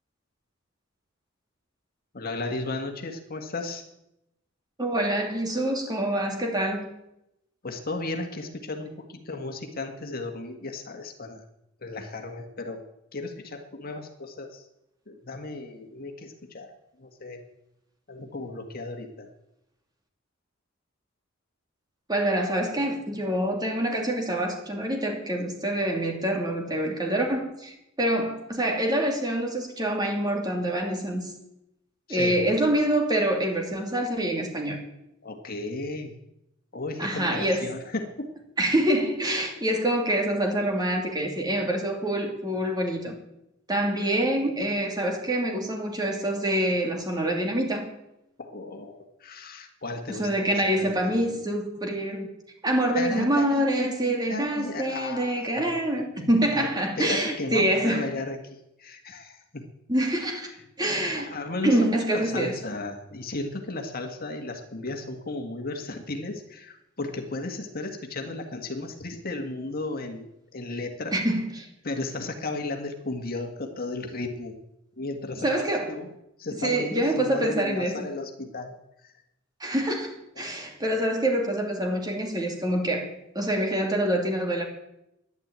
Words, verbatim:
Hola Gladys, buenas noches, ¿cómo estás? Hola Jesús, ¿cómo vas? ¿Qué tal? Pues todo bien, aquí escuchando un poquito de música antes de dormir, ya sabes, para relajarme, pero quiero escuchar nuevas cosas. Dame, dime qué escuchar, no sé, ando como bloqueado ahorita. Pues verás, ¿sabes qué? Yo tengo una canción que estaba escuchando ahorita, que es este de Mi Eterno, de Teórica Calderón. Pero, o sea, es la versión, no se ha escuchado My Immortal de Evanescence. Eh, Sí, es lo mismo, pero en versión salsa y en español. ok. Uy, qué Ajá, y combinación. es, y es como que esa salsa romántica y sí, eh, me pareció full, full bonito. También, eh, ¿sabes qué? Me gustan mucho estas de la Sonora Dinamita. Oh, ¿cuál te Eso gusta de que nadie sepa mí especialmente? sufrir. Amor de mis amores, si dejaste Ah, de quererme. espérate que voy a Sí, eso. poner a bailar aquí. A mí me gusta Es mucho que la eso sí es. salsa y siento que la salsa y las cumbias son como muy versátiles porque puedes estar escuchando la canción más triste del mundo en, en letra, pero estás acá bailando el cumbión con todo el ritmo, mientras ¿Sabes acá qué? tú se está Sí, muriendo yo me su puse a madre en pensar en casa eso. en el hospital. Pero ¿sabes qué? Me puse a pensar mucho en eso y es como que, o sea, imagínate a los latinos bailar.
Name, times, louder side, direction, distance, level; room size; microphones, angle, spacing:
voice 1, 2.1-3.8 7.6-11.4 11.8-12.8 13.1-14.6 15.1-16.7 17.0-17.4 18.1-19.3 32.1-32.4 35.2-36.1 36.7-38.3 48.4-51.1 52.9-55.8 56.5-56.7 57.0-59.7 60.1-60.2 61.1-70.3 70.5-71.2 71.8-74.6 75.0-76.1 76.4-78.8 79.0-79.1 80.4-80.6, left 2 dB, 50° left, 1.7 m, -35 dB
voice 2, 4.8-6.9 22.1-31.3 32.1-34.8 37.0-37.7 38.6-43.1 43.7-47.9 50.1-52.3 52.6-58.1 59.9-60.5 60.8-61.3 61.6-62.5 71.1-71.7 75.4-75.9 76.6-78.1 79.6-84.6, right 1 dB, 20° right, 2.8 m, -26 dB
11.5 x 11.0 x 8.8 m
head